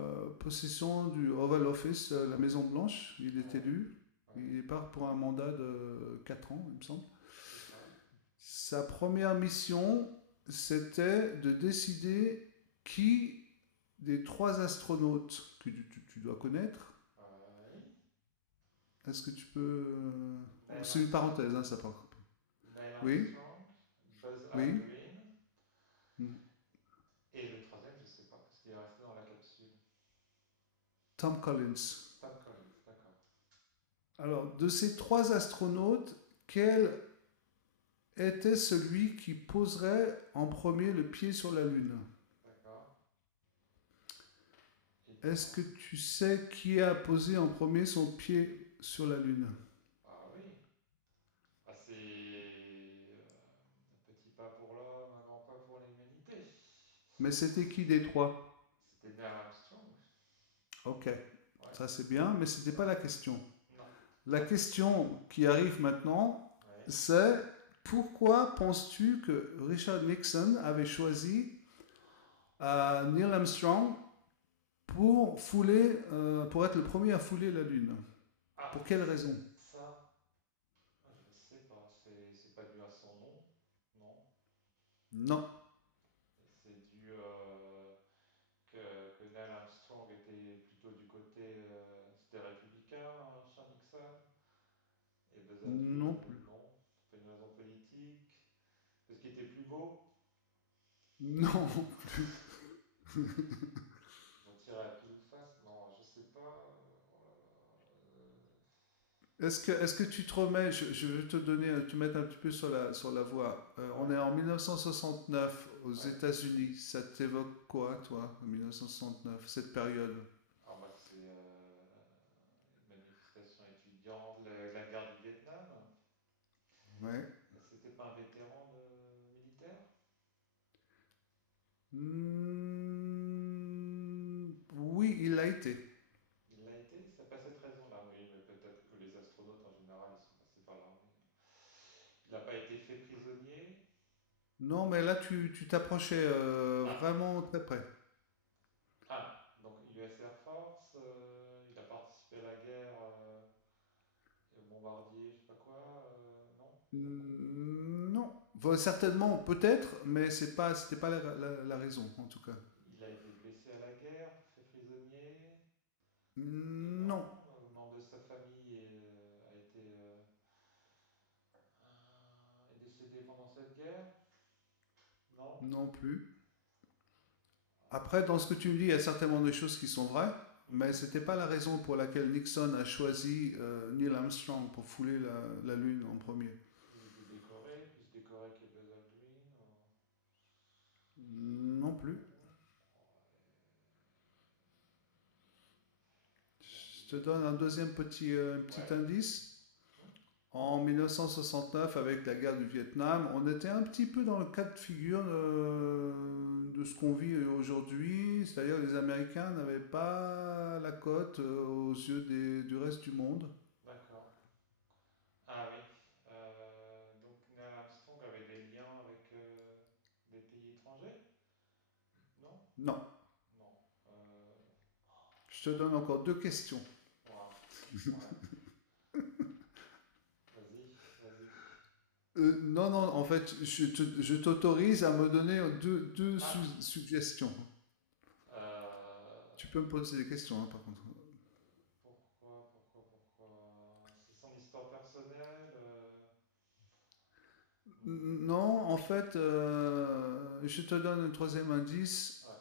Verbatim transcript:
Euh, possession du Oval Office, euh, la Maison Blanche, il est élu. Il part pour un mandat de quatre ans, il me semble. Sa première mission, c'était de décider qui des trois astronautes que tu, tu, tu dois connaître. Est-ce que tu peux... Euh... C'est une parenthèse, hein, ça part. Oui. Oui. Hmm. Et le troisième, je ne sais pas, parce qu'il est resté dans la capsule. Tom Collins. Tom Collins, d'accord. Alors, de ces trois astronautes, quel était celui qui poserait en premier le pied sur la Lune? D'accord. Est-ce que tu sais qui a posé en premier son pied sur la Lune? Ah oui. Ah, c'est un petit pas pour l'homme, un grand pas pour l'humanité. Mais c'était qui des trois? C'était Neil Armstrong. Ok, ouais. Ça c'est bien, mais ce n'était pas la question. Non. La question qui arrive maintenant, ouais. C'est pourquoi penses-tu que Richard Nixon avait choisi euh, Neil Armstrong pour, fouler, euh, pour être le premier à fouler la Lune? Ah, pour quelle raison? Ça, je ne sais pas, c'est pas dû à son nom, non? Non. C'est dû euh, que, que Neil Armstrong était plutôt du côté, euh, c'était républicain, hein, Richard Nixon? Et Buzz Aldrin, non plus. Non, c'est pas une raison politique? Parce qu'il était plus beau? Non plus. On tirait à pile ou face? Non, je sais pas. Euh... Est-ce que, est-ce que tu te remets, je, je vais te donner, te mettre un petit peu sur la, sur la voie. Euh, on est en mille neuf cent soixante-neuf aux ouais. États-Unis. Ça t'évoque quoi, toi, en mille neuf cent soixante-neuf, cette période? Ah bah c'est euh, une manifestation étudiante, la, la guerre du Vietnam. Ouais. C'était pas un vétéran de, militaire? Mmh, oui, il l'a été. Il l'a été? C'est pas cette raison-là, oui, mais peut-être que les astronautes en général ils sont passés par l'armée. Il n'a pas été fait prisonnier? Non, mais là tu tu t'approchais euh, ah. vraiment très près. Ah, donc U S Air Force, euh, il a participé à la guerre, euh, au bombardier, je sais pas quoi, euh, non? Mmh, non. Bon, certainement, peut-être, mais c'est pas, c'était pas la, la, la raison, en tout cas. Il a été blessé à la guerre, fait prisonnier? Mmh, non. Un membre de sa famille est, a été euh, est décédé pendant cette guerre? Non? Non plus. Après, dans ce que tu me dis, il y a certainement des choses qui sont vraies, mais c'était pas la raison pour laquelle Nixon a choisi euh, Neil Armstrong pour fouler la, la Lune en premier. Non plus. Je te donne un deuxième petit, euh, petit ouais. indice. En mille neuf cent soixante-neuf, avec la guerre du Vietnam, on était un petit peu dans le cas de figure de, de ce qu'on vit aujourd'hui. C'est-à-dire que les Américains n'avaient pas la cote aux yeux des, du reste du monde. D'accord. Ah oui. Euh, donc Neil Armstrong avait des liens avec euh, des pays étrangers? Non? Non. Non. Euh... Je te donne encore deux questions. Wow. Ouais. Vas-y, vas-y. Euh, non, non, en fait, je, te, je t'autorise à me donner deux, deux ah. su- suggestions. Euh... Tu peux me poser des questions, hein, par contre. Pourquoi, pourquoi, pourquoi? C'est son histoire personnelle euh... Non, en fait, euh, je te donne un troisième indice.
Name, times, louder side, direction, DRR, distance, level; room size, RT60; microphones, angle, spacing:
voice 1, 0.0-3.9 4.3-7.9 8.4-10.1 10.5-12.4 12.9-13.3 14.0-16.9 19.0-22.0 23.0-23.3 24.5-24.8 26.2-26.4 31.2-32.0 34.2-36.2 36.5-37.0 38.2-42.1 45.2-49.6 57.2-58.4 60.8-61.2 61.7-63.4 64.3-66.4 66.9-67.4 67.8-71.5 72.6-74.0 74.9-78.0 78.9-79.4 85.1-85.4 95.6-96.4 101.2-102.3 102.6-102.8 103.1-103.6 104.0-104.3 109.4-117.5 117.7-120.2 127.0-127.3 131.9-135.8 144.6-147.9 156.9-162.6 166.4-167.2 175.6-176.2 177.9-180.3 180.7-186.5 191.2-192.2 196.6-199.4 200.5-213.5 222.8-223.0 225.5-226.8 227.7-228.2 229.1-229.2 229.8-229.9 231.0-231.1 231.5-231.8 232.4-237.7 239.6-241.4 248.0-252.5, left 9 dB, 55° left, 7 dB, 0.4 m, -34 dB
voice 2, 3.4-3.7 4.3-4.5 7.7-7.9 17.2-17.9 20.6-21.7 22.6-25.3 25.7-26.4 27.3-29.8 32.2-33.1 42.4-42.8 45.0-45.5 50.0-50.6 51.6-57.6 58.8-60.5 61.6-61.8 62.7-62.8 63.7-63.9 66.6-66.9 71.9-72.5 78.6-78.9 79.6-80.0 81.0-83.4 83.9-84.2 86.4-87.9 88.2-88.4 88.7-94.6 95.3-96.7 97.1-98.4 99.1-99.9 101.1-101.4 101.9-102.4 103.2-103.3 104.4-108.8 113.9-114.2 115.9-116.2 120.6-122.4 122.7-125.9 126.7-127.2 127.5-129.8 136.4-143.8 144.8-145.0 146.8-147.0 149.1-149.3 149.6-153.5 154.5-156.7 162.7-165.6 166.8-171.0 171.5-174.4 175.0-175.6 177.8-178.1 180.7-181.0 186.9-189.9 190.7-190.8 191.7-192.5 193.1-193.5 193.8-193.9 196.6-197.7 198.6-199.0 200.0-200.1 213.8-214.3 215.4-219.8 220.3-221.2 222.1-222.6 223.5-223.7 224.0-224.7 225.1-225.4 227.2-227.8 228.1-228.3 230.4-231.8 236.4-236.6 238.4-239.8 242.0-242.1 242.4-242.6 242.9-243.0 243.4-246.3 247.9-248.4 252.4-252.5, right 2 dB, 60° right, -3 dB, 1.5 m, -54 dB
4.7 x 2.9 x 2.4 m, 0.70 s
figure-of-eight pair, 90°, 11 cm